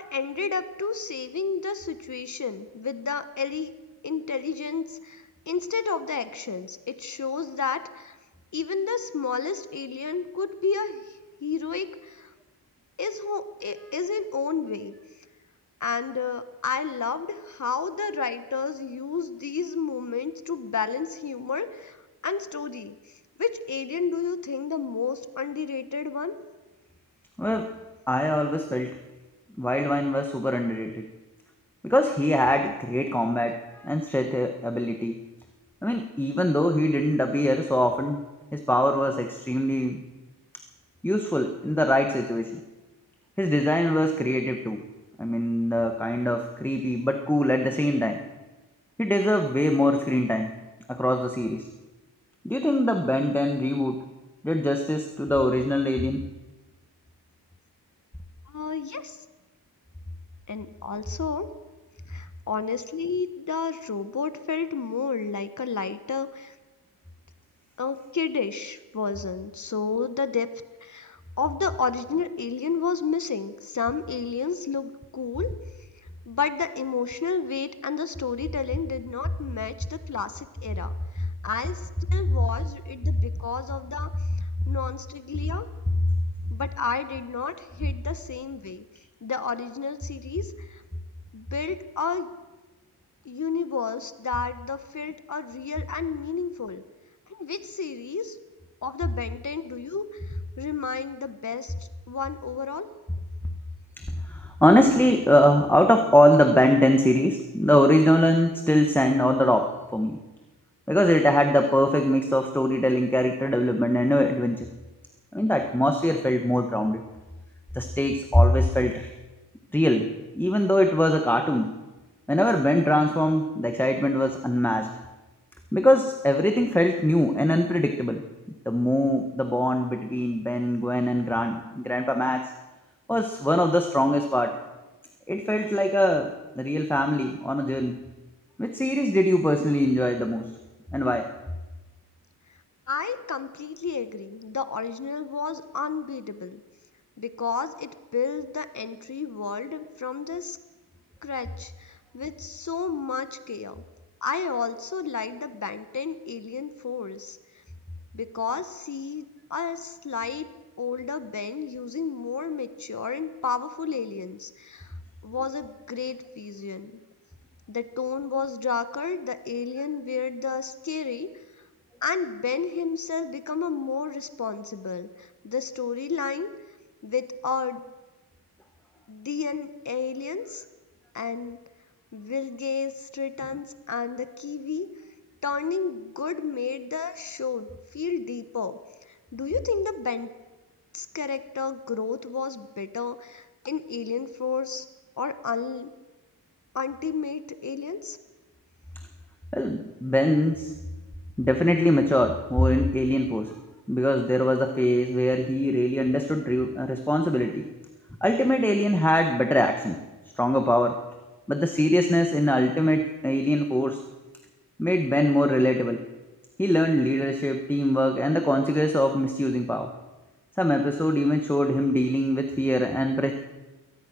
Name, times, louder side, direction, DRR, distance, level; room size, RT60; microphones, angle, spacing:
voice 1, 0.0-3.7 4.0-8.2 8.5-11.0 11.4-12.3 13.0-14.9 15.8-22.0 22.2-22.9 23.4-26.3 58.5-59.2 60.5-61.5 62.1-66.5 67.8-70.5 70.8-75.5 76.3-84.1 84.7-85.7 86.5-88.8 89.2-90.8 91.3-92.3 93.2-96.8 97.3-98.4 98.8-101.7 102.1-102.9 142.9-146.6 147.2-150.6 151.2-153.8 154.2-157.4 158.1-160.5 160.8-164.9 165.2-166.9 167.7-171.3 172.0-176.5 177.0-177.8 179.1-180.6 181.1-181.6 182.1-184.9 185.4-188.8 189.3-190.3 190.9-194.8 195.2-195.9 196.7-198.2, left 6 dB, 50° left, 13 dB, 1.2 m, -31 dB
voice 2, 27.4-27.7 28.1-28.9 29.6-31.1 31.8-35.2 35.8-38.2 38.5-40.0 41.0-42.6 43.4-44.8 45.2-48.2 49.0-50.5 50.9-51.7 52.4-54.0 54.4-56.2 86.1-86.2 104.0-110.2 110.9-114.7 115.3-117.0 117.7-119.1 119.7-120.1 120.3-121.7 122.3-124.9 125.7-128.2 128.6-132.5 133.1-134.6 135.3-138.0 138.6-140.5 140.9-141.3 199.5-200.7 201.4-203.5 203.9-207.7 208.2-210.0 210.4-211.0 211.5-214.0 214.8-216.0 216.6-219.9 220.6-223.3, left 1 dB, 5° left, 5 dB, 1.5 m, -23 dB
22.5 x 18.5 x 6.3 m, 1.2 s
wide cardioid pair, 105°, 39 cm